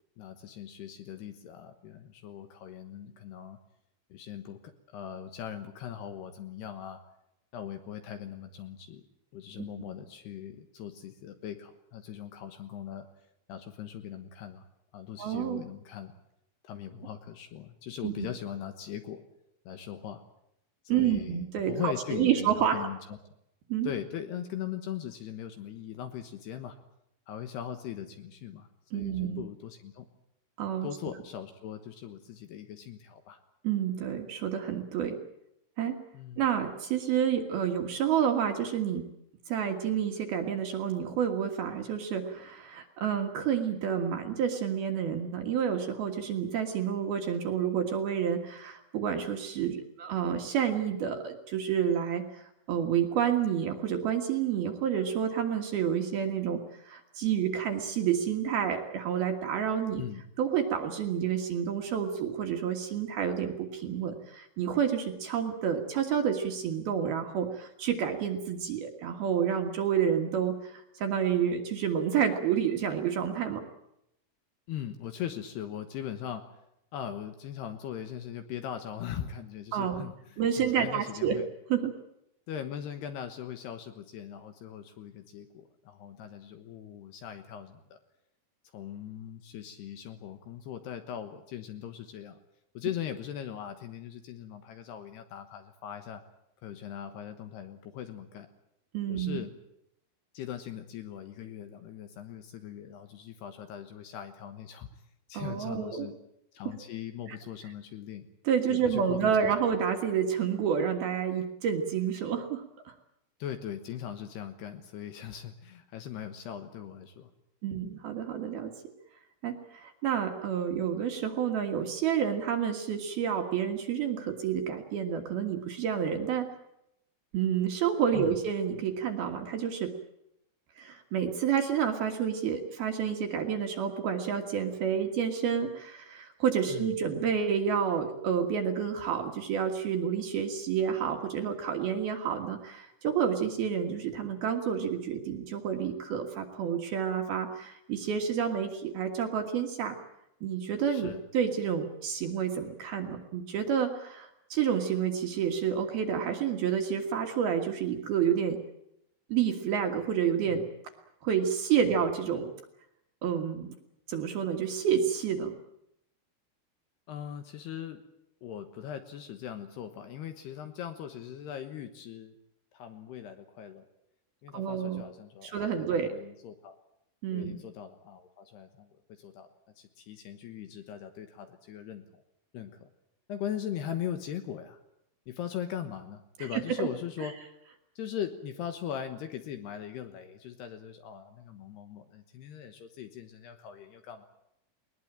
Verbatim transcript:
那之前学习的例子啊，比方说我考研可能有些人不看呃，家人不看好我怎么样啊，那我也不会太跟他们争执，我只是默默地去做自己的备考。那最终考成功了，拿出分数给他们看了，啊，录取结果给他哦。们看了，他们也无话可说。就是我比较喜欢拿结果来说话，所以嗯，对，不会去靠实力说话。跟他们争执。嗯。对对，呃，跟他们争执其实没有什么意义，浪费时间嘛，还会消耗自己的情绪嘛，所以就不如嗯。多行动，哦，多做是的。少说，就是我自己的一个信条吧。嗯，对，说得很对。诶，嗯。那其实，呃，有时候的话，就是你在经历一些改变的时候，你会不会反而就是，呃，刻意地瞒着身边的人呢？因为有时候就是你在行动的过程中，如果周围人不管说是，呃，善意地就是来，呃，围观你或者关心你，或者说他们是有一些那种基于看戏的心态，然后来打扰你，嗯。都会导致你这个行动受阻，或者说心态有点不平稳。你会就是悄地悄悄地去行动，然后去改变自己，然后让周围的人都相当于就是蒙在鼓里的这样一个状态吗？嗯，我确实是，我基本上啊，我经常做的一件事就憋大招那种感觉，就是很哦，闷声干很长一段大事。时间会对，闷声干大事会消失不见，然后最后出一个结果，然后大家就是“呜”吓一跳什么的。从学习、生活、工作再到我健身都是这样。我健身也不是那种啊，天天就是健身房拍个照，我一定要打卡就发一下朋友圈啊，发一下动态，我不会这么干。我嗯。是阶段性的记录啊，一个月、两个月、三个月、四个月，然后就一发出来，大家就会吓一跳那种，基本上都是哦。长期默不作声地去练，对，就也不是猛地，去过度解然后释。拿自己的成果让大家一震惊是吗？对对，经常是这样干，所以像是还是蛮有效的，对我来说。嗯，好的好的，了解。诶，那，呃，有的时候呢，有些人他们是需要别人去认可自己的改变的，可能你不是这样的人。但，嗯，生活里有一嗯。些人你可以看到嘛，他就是每次他身上发出一些发生一些改变的时候，不管是要减肥、健身，或者是嗯。准备要，呃，变得更好，就是要去努力学习也好，或者说考研也好呢，就会有这些人，就是他们刚做这个决定，就会立刻发朋友圈啊，发一些社交媒体来昭告天下。你觉得你是。对这种行为怎么看呢？你觉得这种行为其实也是 ok 的，还是你觉得其实发出来就是一个有点立 flag，或者有点会泄掉这种嗯，怎么说呢，就泄气呢？呃，其实我不太支持这样的做法，因为其实他们这样做其实是在预支他们未来的快乐。因为他发出来就好哦，像说，说得很“啊，我已经对。做到了我已经嗯。做到了，啊，我发出来我会做到的。”那去提前去预支大家对他的这个认同、认可。但关键是你还没有结果呀，你发出来干嘛呢？对吧？就是我是说，就是你发出来，你就给自己埋了一个雷，就是大家就会说，哦，那个某某某，天天在那里说自己健身要考研要干嘛。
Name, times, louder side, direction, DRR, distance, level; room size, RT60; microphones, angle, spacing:
voice 1, 0.2-3.6 4.1-4.6 4.9-7.0 7.5-9.0 9.3-13.1 13.5-14.6 14.9-16.1 16.6-19.2 19.7-20.2 20.8-23.2 23.8-26.8 27.3-30.1 30.8-33.4 36.1-36.4 60.0-60.2 74.7-76.5 76.9-81.5 82.5-88.0 88.7-92.4 92.7-96.2 96.6-98.5 99.1-99.5 100.3-105.0 105.3-106.2 106.5-108.3 108.7-109.5 113.4-117.3 117.7-118.0 128.1-128.4 136.7-136.9 150.9-151.2 160.4-160.6 161.8-161.9 167.1-168.0 168.4-172.4 172.7-173.8 174.4-176.8 177.3-179.5 179.8-182.1 182.5-182.9 183.3-184.8 185.3-187.3 188.0-194.2, left 10 dB, 70° left, 8 dB, 2.9 m, -40 dB
voice 2, 15.2-15.6 18.0-18.1 20.9-22.8 23.7-23.9 28.9-29.4 30.6-30.9 33.6-35.2 35.8-36.0 36.4-39.0 39.5-52.4 52.7-60.0 60.4-73.6 79.7-80.0 80.4-81.4 81.7-81.9 98.9-99.4 105.3-106.1 107.3-107.4 108.4-112.9 117.6-118.7 119.4-126.5 127.3-129.9 130.8-150.0 150.4-158.6 159.3-160.6 161.2-162.5 163.2-163.7 164.1-165.5 174.5-175.0 175.4-176.1 177.2-177.6 186.5-186.9, right 8 dB, 60° right, 5 dB, 3.1 m, -29 dB
21.0 x 20.5 x 8.9 m, 0.79 s
omnidirectional pair, 5.7 m